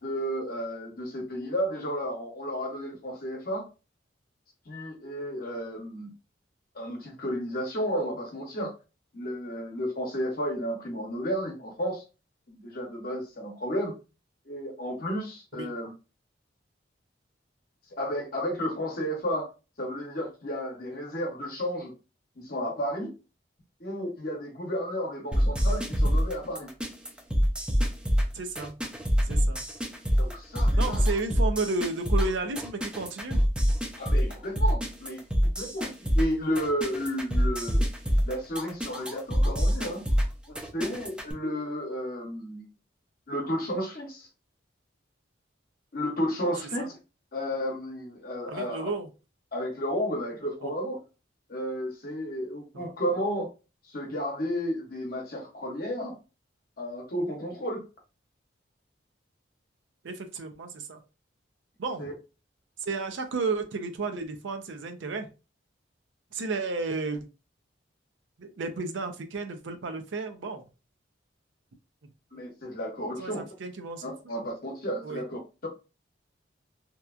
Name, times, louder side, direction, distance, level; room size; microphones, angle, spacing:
voice 1, 0.0-3.7 4.7-6.1 6.7-8.7 9.1-12.0 12.5-13.9 14.5-15.9 18.0-19.5 19.8-21.9 22.4-23.1 23.8-26.7 30.2-31.1 34.0-35.9 36.1-37.8 38.2-40.0 40.5-42.6 43.3-44.3 45.9-47.0 47.3-48.9 49.5-51.0 51.5-53.5 53.9-56.2 56.8-57.8 62.0-62.1 72.3-73.4 74.0-75.7, equal, 50° left, 0.8 m, -32 dB
sound 1, 25.3-41.3, equal, 5° right, 0.4 m, -26 dB
voice 2, 28.3-28.7 29.2-29.6 30.8-33.4 46.8-46.9 48.5-49.1 50.6-50.7 52.7-52.9 60.0-61.0 61.8-62.1 62.8-65.3 66.3-67.3 68.4-70.6 73.2-74.4 75.0-75.2, right 3 dB, 75° right, 0.5 m, -33 dB
2.8 x 2.2 x 2.3 m
head